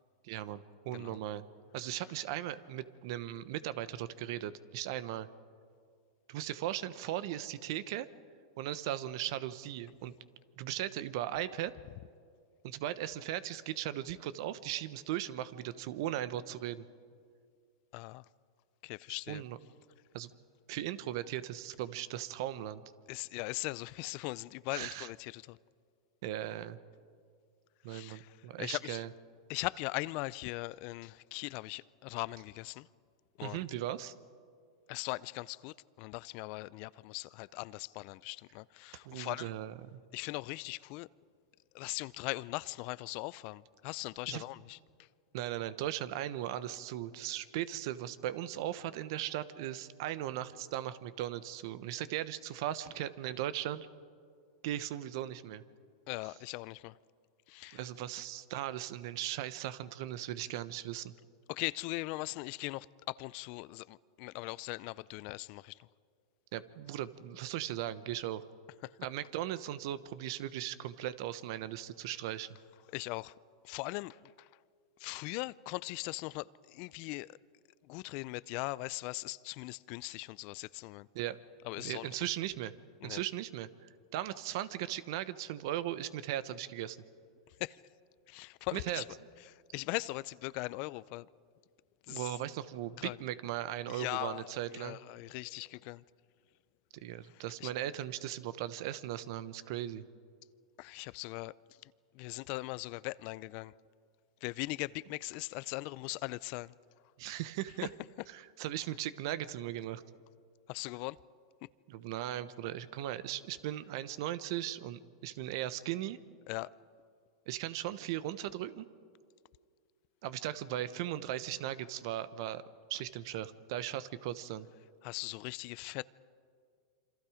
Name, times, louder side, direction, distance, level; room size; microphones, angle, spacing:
voice 1, 0.2-1.4 1.7-5.3 6.3-8.1 8.6-10.1 10.6-11.7 12.6-16.9 19.3-19.6 20.1-20.3 20.7-22.8 24.7-25.1 26.2-26.8 27.8-29.1 33.4-34.1 39.0-40.0 44.3-44.4 45.3-53.9 54.6-55.6 57.7-61.1 66.5-68.4 69.0-72.5 81.1-81.4 81.8-82.7 83.0-87.0 88.7-89.0 92.1-95.0 96.9-100.0 107.2-107.9 108.6-110.0 111.9-116.2 117.5-118.9 120.2-122.6 122.9-124.7, right 13 dB, 60° right, 1.1 m, -38 dB
voice 2, 17.9-18.3 18.8-19.4 23.1-25.6 27.9-29.0 29.5-32.9 33.4-33.6 34.9-39.5 40.1-41.1 41.7-45.1 56.1-57.0 57.5-57.8 61.5-65.9 68.8-69.0 72.9-73.3 73.6-74.5 75.0-77.4 77.8-81.1 81.6-82.1 83.0-83.2 87.6-87.8 88.3-89.0 89.4-91.3 92.1-92.3 93.0-93.2 93.9-96.0 97.3-97.7 100.8-101.5 101.8-103.7 104.4-106.7 110.7-111.2 116.5-116.7 125.0-126.0, left 22 dB, 50° left, 0.5 m, -40 dB
27.0 x 25.5 x 5.0 m
hypercardioid pair, 120°, 3 cm